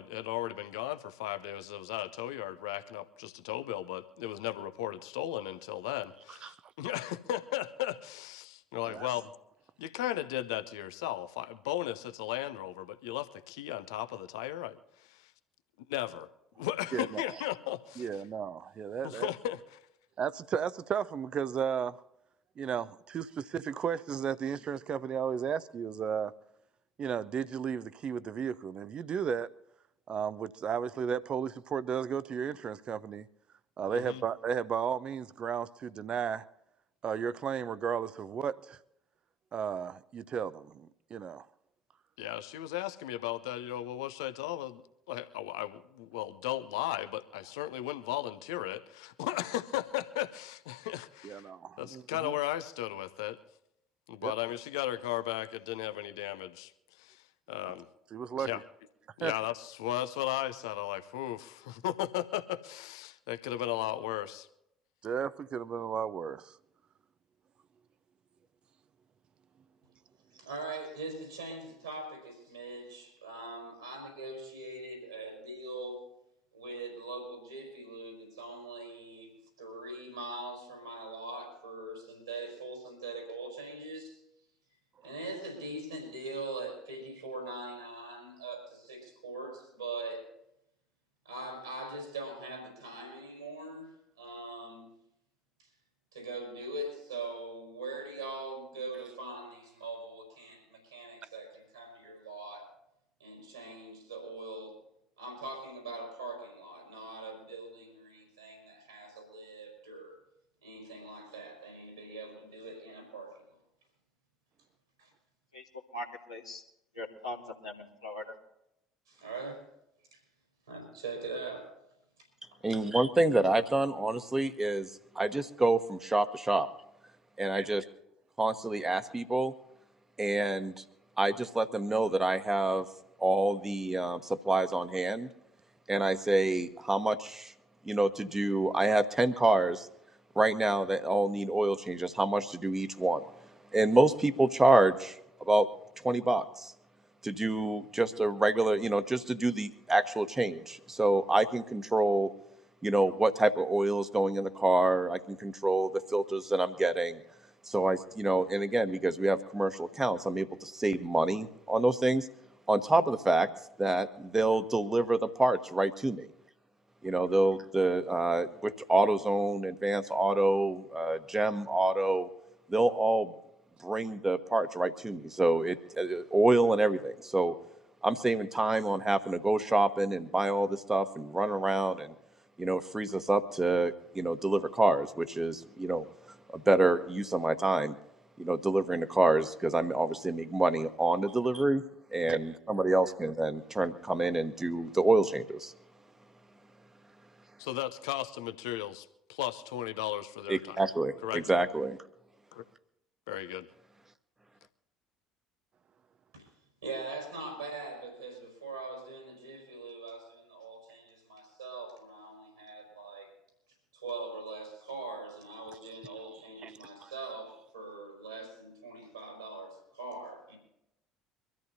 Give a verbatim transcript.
had already been gone for five days. I was at a tow yard racking up just a tow bill, but it was never reported stolen until then. You're like, well, you kind of did that to yourself. Bonus, it's a Land Rover, but you left the key on top of the tire? I, never. Yeah, no. You know? Yeah, no. Yeah, that, that, that's, a t- that's a tough one because, uh, you know, two specific questions that the insurance company always asks you is, uh, you know, did you leave the key with the vehicle? And if you do that, um, which obviously that police report does go to your insurance company, uh, they, mm-hmm. have by, they have by all means grounds to deny uh, your claim regardless of what uh, you tell them, you know. Yeah, she was asking me about that. You know, well, what should I tell them? I, I, I, well, don't lie, but I certainly wouldn't volunteer it. Yeah, no. That's kind of where I stood with it. But, yep. I mean, she got her car back. It didn't have any damage. Um, she was lucky. Yeah, yeah that's, well, that's what I said. I'm like, oof. That could have been a lot worse. Definitely could have been a lot worse. All right, just to change the topic a smidge, um, I negotiated a deal with local Jiffy Lube. It's only three miles from my lot for synthetic, full synthetic oil changes. And it's a decent deal at fifty-four ninety-nine up to six quarts, but I, I just don't have the time anymore um, to go do it. So where do y'all go to find these mobile mechanics that can come to your lot and change the oil? I'm talking about a parking lot, not a building or anything that has a lift or anything like that. They need to be able to do it in a parking lot. Facebook Marketplace. There are tons of them in Florida. All right. I have to check it out. And one thing that I've done, honestly, is I just go from shop to shop. And I just constantly ask people. And I just let them know that I have all the um, supplies on hand. And I say how much, you know, to do. I have ten cars right now that all need oil changes, how much to do each one. And most people charge about twenty bucks to do just a regular, you know, just to do the actual change. So I can control, you know, what type of oil is going in the car. I can control the filters that I'm getting. So I, you know, and again, because we have commercial accounts, I'm able to save money on those things, on top of the fact that they'll deliver the parts right to me. You know, they'll, the, uh, which AutoZone, Advanced Auto, uh, Gem Auto, they'll all bring the parts right to me. So it, uh, oil and everything. So I'm saving time on having to go shopping and buy all this stuff and run around, and, you know, it frees us up to, you know, deliver cars, which is, you know, a better use of my time, you know, delivering the cars, because I'm obviously make money on the delivery, and somebody else can then turn, come in and do the oil changes. So that's cost of materials plus twenty dollars for their exactly. time. Exactly. Correct? Exactly. Very good. Yeah, that's not bad, because before I was doing the Jiffy Lube, I was doing the oil changes myself, and I only had like twelve or less cars, and I was doing the oil changes myself for less than twenty-five dollars a car.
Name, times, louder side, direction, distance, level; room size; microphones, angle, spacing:
voice 1, 0.0-9.3 9.8-14.8 15.1-15.2 15.9-16.3 16.6-18.2 19.0-19.6 33.9-34.2 42.2-44.8 45.1-51.5 51.8-53.4 54.1-56.7 57.0-57.2 57.5-57.9 58.4-58.6 59.2-64.5 197.6-200.8 201.2-201.4 202.5-202.6 203.3-203.7, left 14 dB, 70° left, 0.6 m, -36 dB
voice 2, 6.4-6.7 8.9-9.1 16.9-17.2 18.0-19.3 20.2-22.0 22.6-26.3 27.0-29.5 30.1-33.3 33.8-36.5 37.0-38.8 39.5-41.5 51.2-52.3 54.2-54.3 58.1-58.5 59.2-59.3 65.0-66.5 127.6-127.7 192.3-192.6 216.3-217.1, right 7 dB, 40° right, 0.6 m, -34 dB
voice 3, 70.3-76.0 76.5-84.2 85.0-90.2 91.2-93.9 94.2-94.9 96.1-102.6 103.2-104.8 105.2-110.2 110.6-113.4 115.0-115.1 119.1-119.6 120.1-120.2 120.7-121.7 122.7-122.8 206.3-206.5 206.8-213.3 213.9-220.6, right 2 dB, 85° right, 5.0 m, -42 dB
voice 4, 115.9-116.6 116.9-118.2, left 1 dB, 85° left, 1.3 m, -41 dB
voice 5, 122.6-124.9 125.1-126.7 127.4-127.9 128.4-129.5 130.2-130.8 131.2-132.9 133.2-135.3 135.9-137.5 137.8-139.9 140.4-143.2 143.7-145.7 146.0-146.7 147.2-152.3 152.8-157.2 157.7-162.3 162.7-163.5 163.8-166.3 167.0-172.3 172.7-173.3 173.8-177.5 178.0-182.1 182.6-186.1 186.5-188.0 188.4-191.8 192.1-195.7 200.5-202.0, right 2 dB, 15° right, 1.2 m, -27 dB
24.5 x 13.5 x 2.7 m
figure-of-eight pair, 55°, 3 cm